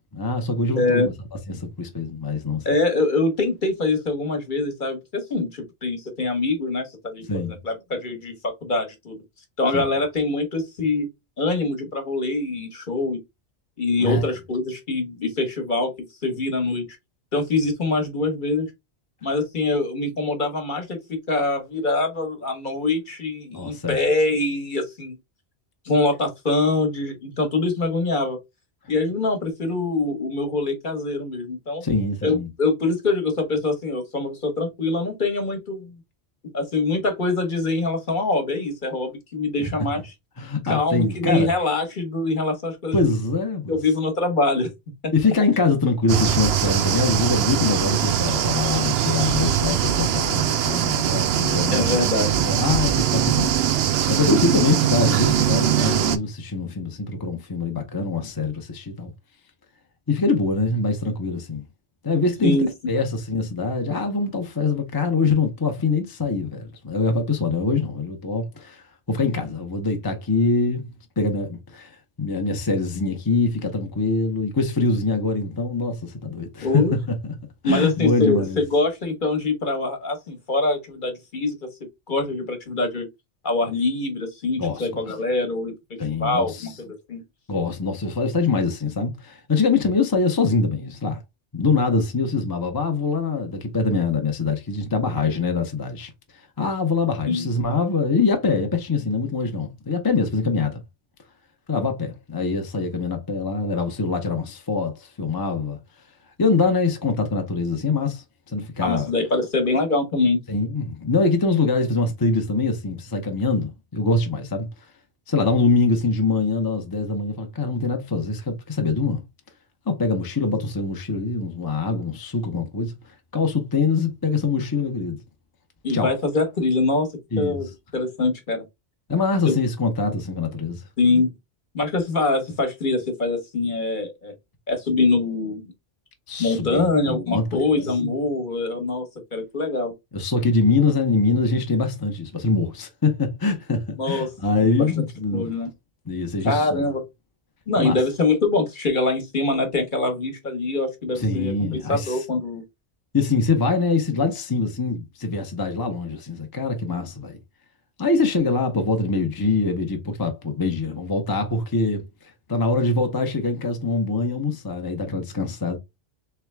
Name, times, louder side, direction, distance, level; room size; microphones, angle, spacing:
voice 1, 0.1-1.1 1.5-2.7 7.3-7.6 9.7-9.9 14.0-14.3 23.5-24.0 31.8-32.5 39.6-39.7 40.4-41.5 42.9-43.7 45.1-59.1 60.1-61.6 62.0-62.6 62.9-70.9 71.2-77.3 77.6-78.6 84.6-85.0 86.0-86.7 87.5-91.2 91.5-100.8 101.7-105.8 106.4-109.1 110.5-114.7 115.3-119.2 119.9-123.0 123.3-125.2 125.9-126.1 127.3-127.6 129.1-130.8 136.3-137.0 137.3-137.6 140.1-145.4 146.1-146.9 147.8-148.0 151.1-152.2 153.1-157.4 158.0-162.0 162.5-165.8, left 3 dB, 25° left, 0.6 m, -24 dB
voice 2, 0.8-1.1 2.6-9.2 9.6-11.1 11.4-13.2 13.8-16.9 17.3-18.7 19.2-25.2 25.8-28.4 28.9-31.8 32.2-36.0 36.5-40.0 40.6-43.1 43.7-44.7 45.0-45.1 51.7-52.3 62.4-62.7 76.6-76.9 77.6-81.6 82.1-83.1 83.4-85.7 86.2-87.2 97.3-97.5 108.8-110.4 125.8-127.1 127.4-127.7 127.9-128.6 129.4-129.5 131.0-131.3 131.7-134.3 134.7-135.7 136.4-139.0 139.3-139.9 144.0-144.3 144.6-144.9 145.3-145.7 146.4-147.0 147.7-152.6, left 3 dB, 45° left, 1.1 m, -24 dB
sound 1, 46.1-56.2, right 10 dB, 65° right, 0.7 m, -22 dB
3.4 x 3.4 x 3.3 m
omnidirectional pair, 1.2 m